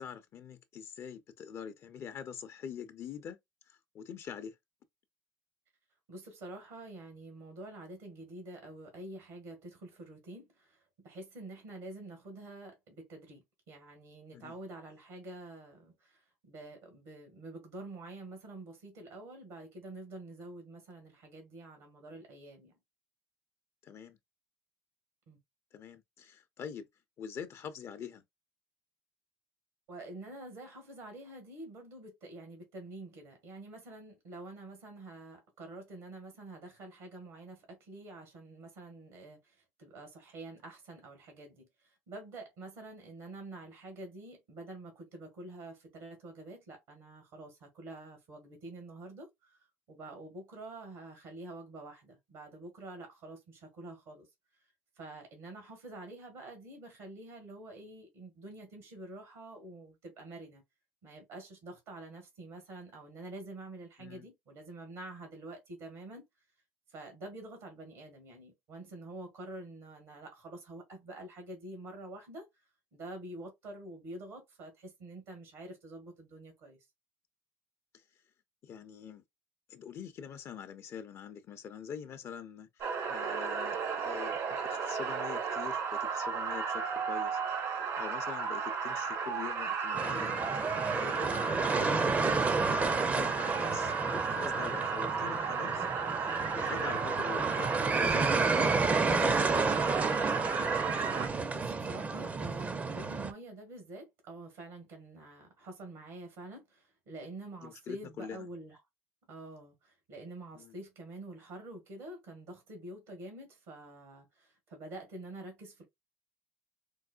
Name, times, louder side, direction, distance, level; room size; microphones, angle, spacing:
voice 1, 0.0-3.4 3.7-4.5 14.3-14.5 23.8-24.2 25.7-26.8 27.2-28.2 64.0-64.3 77.9-78.0 78.6-79.2 79.7-87.4 88.0-95.9 96.2-96.3 96.5-100.0 107.6-108.5 110.5-110.7, left 7 dB, 55° left, 0.6 m, -44 dB
voice 2, 6.1-22.7 25.3-25.4 29.9-49.6 49.9-54.3 55.0-60.6 61.0-66.3 66.9-72.5 72.9-76.8 96.9-97.1 101.5-108.8 109.3-115.8, right 2 dB, 80° right, 1.6 m, -47 dB
Crowd screaming, 82.8-101.3, right 5 dB, 60° right, 0.9 m, -34 dB
sound 1, 89.9-103.3, right 4 dB, 25° right, 0.5 m, -31 dB
4.6 x 2.1 x 2.4 m
supercardioid pair, 75°, 6 cm